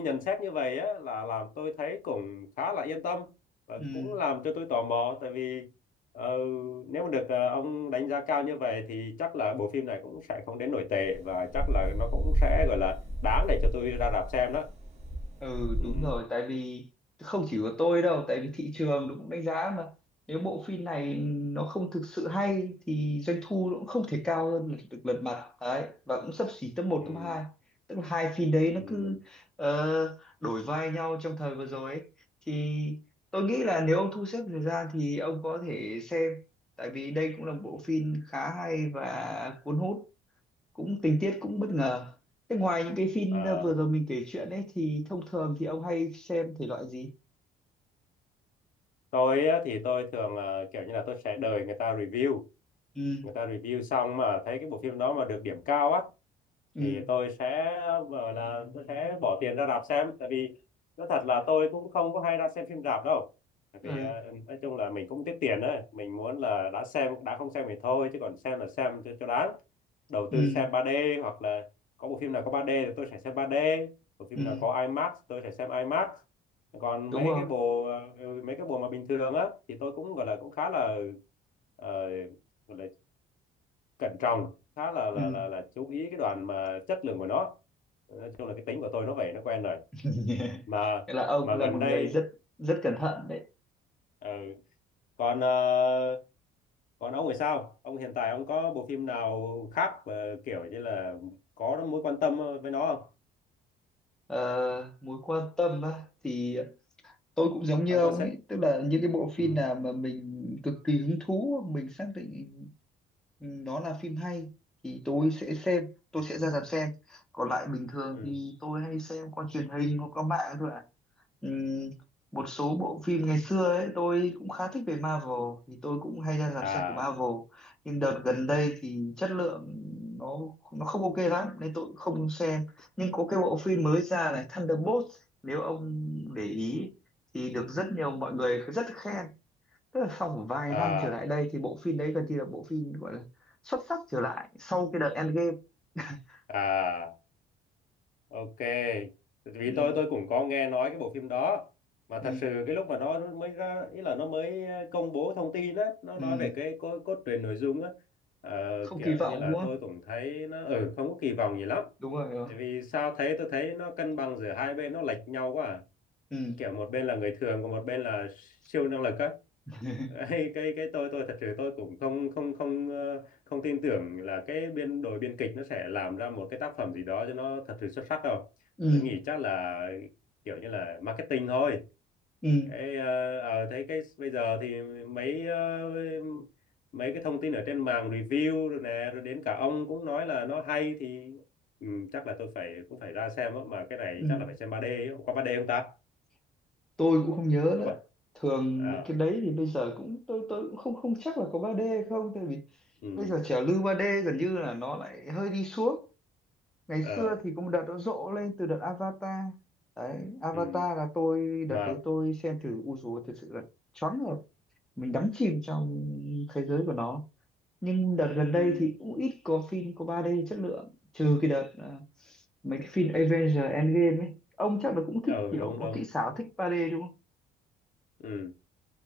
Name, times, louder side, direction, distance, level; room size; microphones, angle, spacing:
voice 1, 0.0-3.3 3.7-5.7 6.1-14.7 15.8-16.1 27.0-27.3 28.9-29.2 41.6-41.7 43.3-43.7 49.1-52.4 53.2-56.1 56.8-60.6 61.0-63.3 63.8-69.6 70.1-71.7 72.0-73.9 74.3-76.2 76.7-81.2 81.8-82.4 82.7-82.9 84.0-87.5 88.1-89.8 90.7-91.1 91.4-92.1 94.2-94.6 95.2-96.2 97.0-103.1 107.9-108.1 109.4-109.6 118.1-118.4 126.6-127.0 140.7-141.2 146.5-147.1 148.3-149.1 149.5-151.7 152.1-157.9 158.4-161.9 162.5-165.8 166.6-169.4 170.1-178.5 178.9-180.1 180.5-181.8 182.7-186.5 186.9-191.4 191.8-195.9 197.8-197.9 198.8-199.1 203.0-203.3 207.0-207.3 210.5-210.8 211.7-212.0 218.5-218.8 225.3-226.0 228.2-228.5, left 5 dB, 55° left, 0.5 m, -31 dB
voice 2, 3.8-4.2 15.4-16.9 17.2-19.9 20.3-27.5 27.9-32.1 32.5-33.0 33.3-36.4 36.8-40.0 40.8-42.1 42.5-47.1 53.0-53.2 56.7-57.1 63.8-64.1 70.3-70.6 74.4-74.7 77.1-77.5 85.1-85.4 90.0-90.6 91.1-92.3 92.6-93.4 104.3-106.7 107.0-112.7 113.4-114.5 114.8-115.9 116.1-120.8 121.4-121.9 122.3-135.2 135.4-136.9 137.3-139.3 139.9-143.2 143.6-145.6 146.0-146.4 149.7-150.0 152.2-152.5 156.2-156.5 158.8-159.7 162.0-162.6 166.3-166.6 169.8-170.1 178.8-179.1 182.4-182.7 194.2-194.5 197.0-198.0 198.4-202.6 203.2-206.1 206.9-209.6 210.0-213.6 214.0-214.4 215.0-217.2 217.8-220.9 221.1-222.0 222.3-222.4 222.6-227.1, equal, 5° left, 0.5 m, -30 dB
sound 1, 11.0-16.2, right 1 dB, 40° right, 0.8 m, -29 dB
2.2 x 2.2 x 3.2 m
cardioid pair, 110°, 17 cm